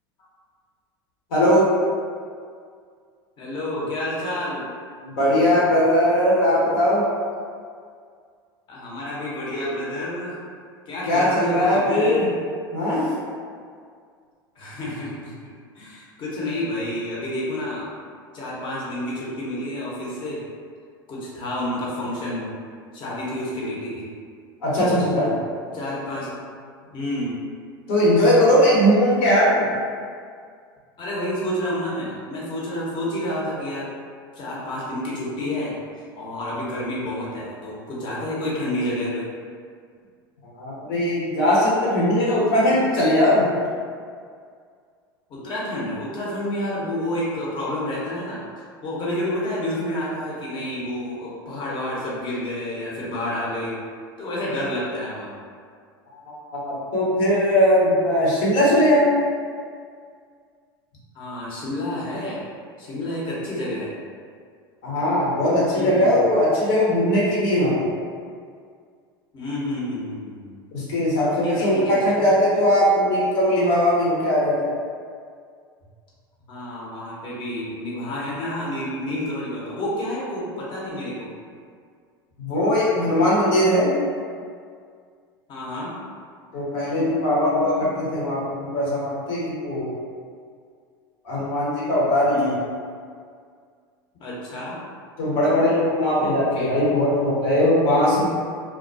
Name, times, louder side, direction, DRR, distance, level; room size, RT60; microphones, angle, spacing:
voice 1, 1.3-1.6 5.0-7.0 11.1-12.3 12.7-13.0 24.6-25.3 27.9-29.6 40.5-43.4 56.5-59.1 64.8-67.7 70.7-74.5 82.4-83.9 86.5-89.9 91.2-92.3 95.2-98.3, equal, 70° left, -7 dB, 0.9 m, -19 dB
voice 2, 3.4-4.6 8.7-10.4 10.9-12.3 14.6-15.4 15.7-17.9 18.3-20.4 21.1-22.5 22.9-24.1 24.7-25.4 25.7-26.4 26.9-27.4 31.0-33.9 34.3-35.7 36.1-39.3 45.3-48.4 48.8-53.8 54.2-55.3 61.1-62.5 62.8-63.9 65.7-66.2 69.3-70.4 71.4-72.3 76.5-81.3 85.5-85.9 92.3-92.7 94.1-94.8 96.2-96.8, left 1 dB, 40° left, -6 dB, 0.9 m, -29 dB
2.2 x 2.1 x 2.6 m, 2.1 s
hypercardioid pair, 90°, 12 cm